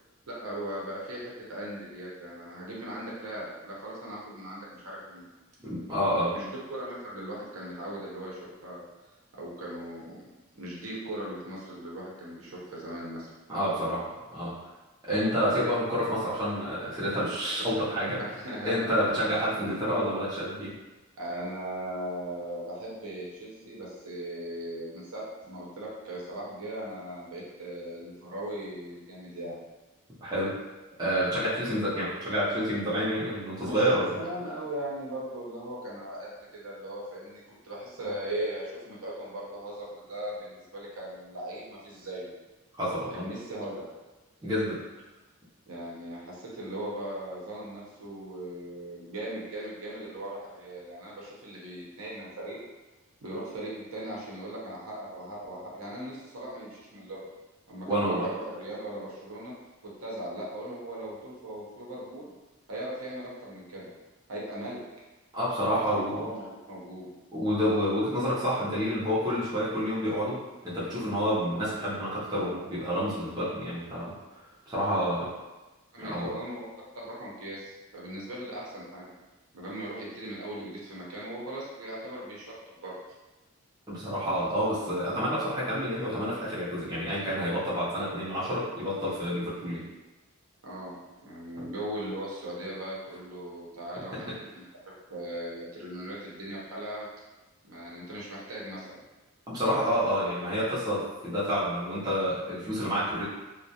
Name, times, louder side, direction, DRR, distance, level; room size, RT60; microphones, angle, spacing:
voice 1, 0.3-5.3 6.3-8.8 9.3-10.2 10.5-13.3 18.2-19.0 19.5-19.6 21.2-29.6 33.6-42.3 43.1-43.9 45.7-52.6 53.2-57.3 57.7-59.5 59.8-62.3 62.7-63.8 64.3-64.8 65.9-67.1 75.9-76.6 76.9-79.1 79.5-83.0 90.6-94.4 95.1-97.1 97.6-99.0, right 1 dB, 75° right, -5 dB, 0.7 m, -38 dB
voice 2, 5.6-6.3 13.5-14.6 15.0-18.2 18.6-20.7 30.2-30.6 31.0-34.1 42.7-43.2 44.4-44.8 57.9-58.3 65.3-66.2 67.3-74.1 74.7-75.3 76.0-76.4 83.9-89.8 94.1-94.3 99.5-103.2, equal, 20° right, -10 dB, 0.6 m, -29 dB
2.3 x 2.1 x 2.7 m, 1.1 s
head